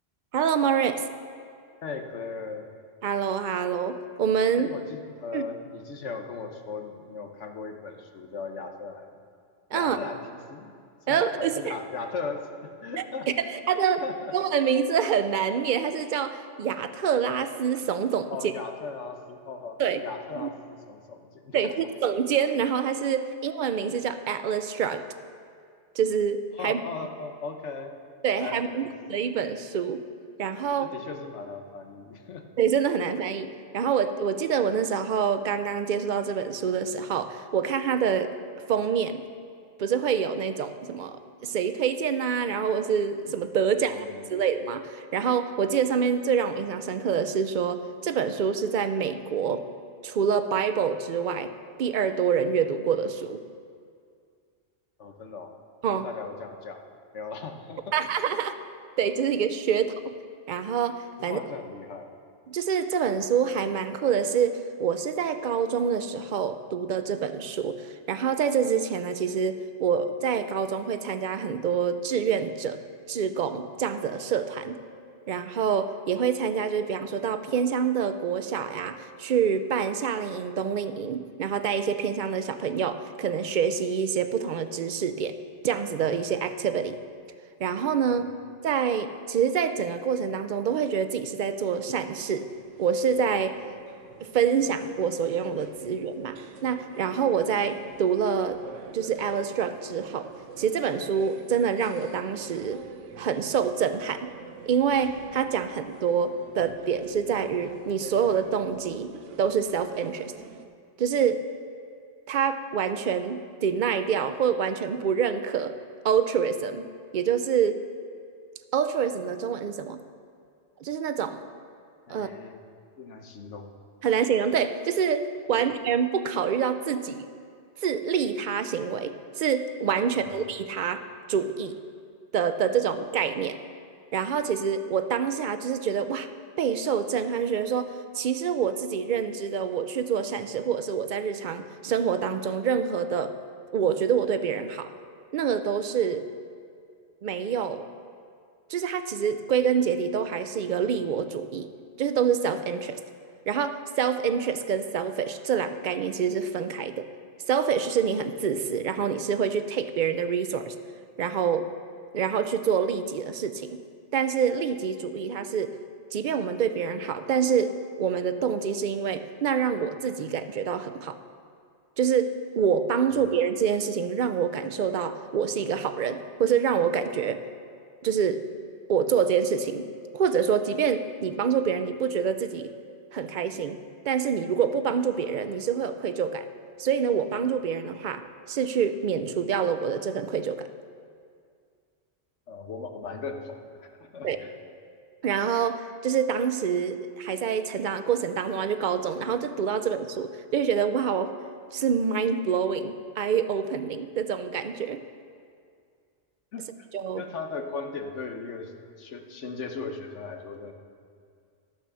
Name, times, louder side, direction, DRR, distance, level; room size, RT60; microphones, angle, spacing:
voice 1, 0.3-1.0 3.0-4.7 5.3-5.4 9.7-10.0 11.1-11.8 13.7-14.0 14.3-18.5 19.8-20.0 20.4-20.5 21.5-25.0 26.0-26.8 28.2-30.0 30.4-30.9 32.6-38.4 38.7-39.3 39.8-41.2 41.4-44.0 44.3-49.6 50.0-51.5 51.8-53.4 55.8-56.1 57.9-58.5 59.0-60.1 60.5-61.4 62.5-67.8 68.1-72.8 73.1-74.8 75.3-85.4 85.6-87.0 87.6-88.3 88.6-92.5 92.8-93.6 94.2-96.4 96.6-98.6 98.9-100.3 100.6-102.8 103.2-104.3 104.7-110.3 111.0-111.4 112.3-115.8 116.0-116.8 117.1-117.8 118.7-120.0 120.8-121.4 122.1-122.3 124.0-127.3 127.8-131.0 131.3-131.7 132.3-133.6 134.1-136.3 136.6-143.3 143.7-144.9 145.3-146.3 147.2-147.9 148.7-151.7 152.0-153.0 153.5-157.1 157.5-160.7 161.2-161.7 162.1-163.8 164.1-165.8 166.1-171.2 172.0-177.4 178.0-178.4 178.9-179.9 180.1-182.7 183.1-183.8 184.1-186.5 186.8-190.7 194.2-194.4 195.2-201.3 201.7-205.0 206.9-207.2, right 7 dB, 55° right, 11 dB, 0.6 m, -26 dB
voice 2, 1.8-2.7 4.6-9.1 9.7-10.7 11.0-13.5 13.8-14.4 18.3-21.8 26.5-28.0 28.4-28.9 30.8-32.5 43.7-44.3 55.0-55.5 55.9-56.9 57.1-57.9 61.2-62.1 88.1-88.3 122.1-122.5 123.0-123.7 125.5-125.7 130.0-130.3 173.1-173.2 192.5-194.5 206.5-206.9 207.1-210.7, left 4 dB, 75° left, 5 dB, 1.3 m, -38 dB
sound 1, 92.5-110.6, right 7 dB, 80° right, 1.0 m, -46 dB
13.0 x 6.1 x 6.9 m, 2.2 s
omnidirectional pair, 1.2 m